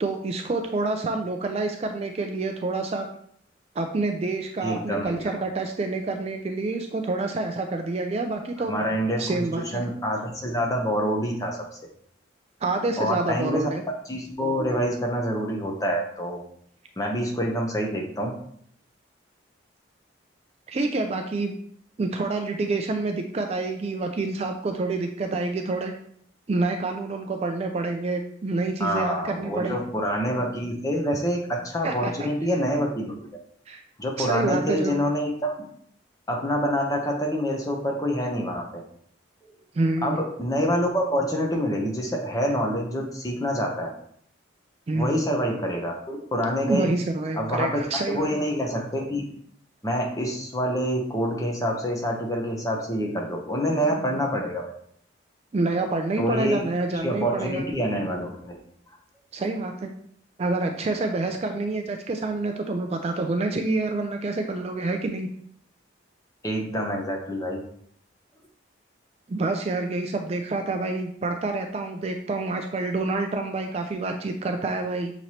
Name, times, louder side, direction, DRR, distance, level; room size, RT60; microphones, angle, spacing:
voice 1, 0.0-3.1 3.8-8.7 9.2-9.8 12.6-13.8 20.7-21.5 22.0-25.9 26.5-29.8 31.8-32.3 33.7-33.8 34.2-34.9 39.7-40.2 44.9-45.1 46.7-48.3 55.5-57.7 59.3-59.9 60.4-65.3 69.3-75.1, right 3 dB, 30° right, 4 dB, 0.3 m, -27 dB
voice 2, 4.6-5.4 8.7-11.6 13.0-13.7 14.1-16.4 17.0-18.4 28.8-33.3 34.0-35.7 36.3-38.8 40.0-43.9 44.9-46.9 47.3-47.8 48.1-49.3 49.8-54.7 56.2-56.6 57.0-58.6 66.4-67.6, equal, 15° left, 0 dB, 0.7 m, -26 dB
6.4 x 3.0 x 2.8 m, 0.65 s
head